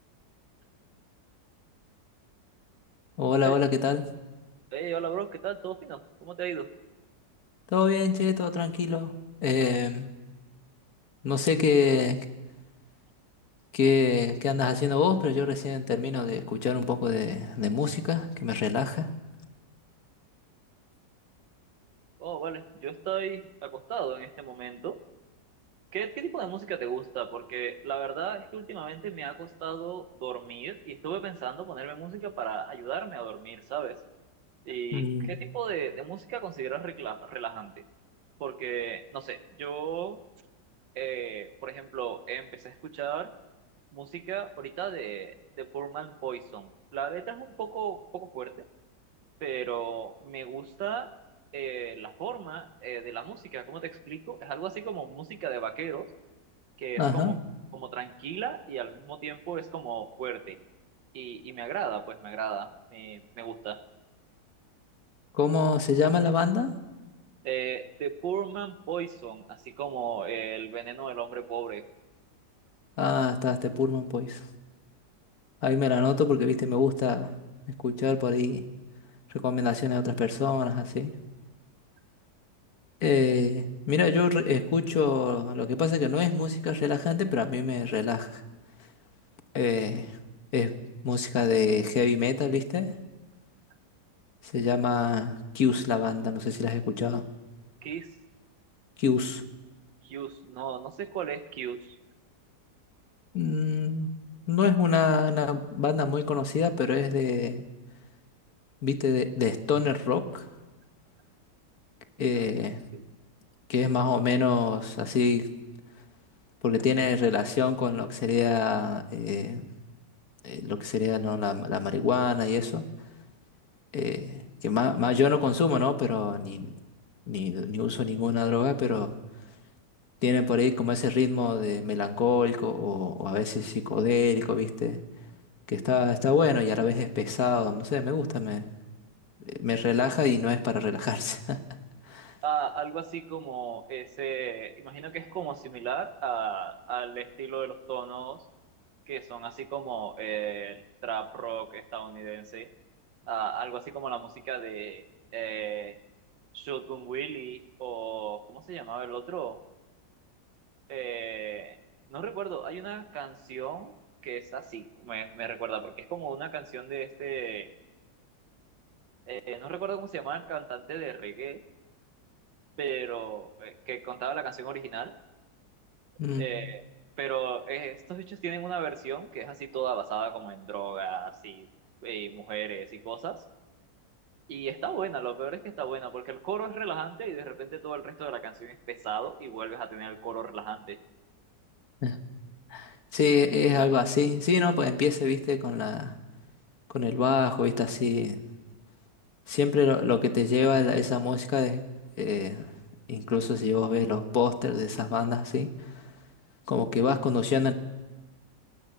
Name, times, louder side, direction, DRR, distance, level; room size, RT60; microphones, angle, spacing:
voice 1, 3.2-4.1 7.7-9.1 9.4-10.1 11.2-12.2 13.7-19.1 34.9-35.3 57.0-57.3 65.3-66.7 73.0-74.4 75.6-77.3 77.8-78.6 79.3-81.2 83.0-88.4 89.5-90.1 90.5-90.7 91.0-92.9 94.4-97.2 99.0-99.4 103.3-104.1 104.5-107.6 108.8-110.5 112.2-112.8 113.7-115.5 116.6-119.7 120.4-122.9 123.9-126.7 127.3-129.1 130.2-135.0 135.7-138.7 139.4-141.6 142.1-142.3 176.2-176.4 192.0-192.2 192.7-196.1 196.9-198.4 199.5-201.8 202.2-202.7 203.1-206.0 206.7-207.7, left 6 dB, 60° left, 10 dB, 1.5 m, -26 dB
voice 2, 4.7-6.7 22.2-25.0 25.9-34.0 34.6-37.8 38.4-40.2 40.9-43.3 43.9-48.7 49.4-51.1 51.5-56.1 56.8-57.4 57.7-60.6 61.1-63.8 67.4-71.9 97.8-98.1 100.0-102.0 112.2-112.5 112.9-113.0 142.4-148.4 149.1-152.7 153.3-155.0 155.3-156.0 156.5-159.6 160.9-161.8 162.1-163.9 164.2-167.7 169.3-171.6 172.8-175.1 176.4-176.8 177.2-181.7 182.0-183.4 184.5-191.0, right 9 dB, 85° right, 13 dB, 1.7 m, -35 dB
19.5 x 17.5 x 7.6 m, 1.2 s
omnidirectional pair, 1.9 m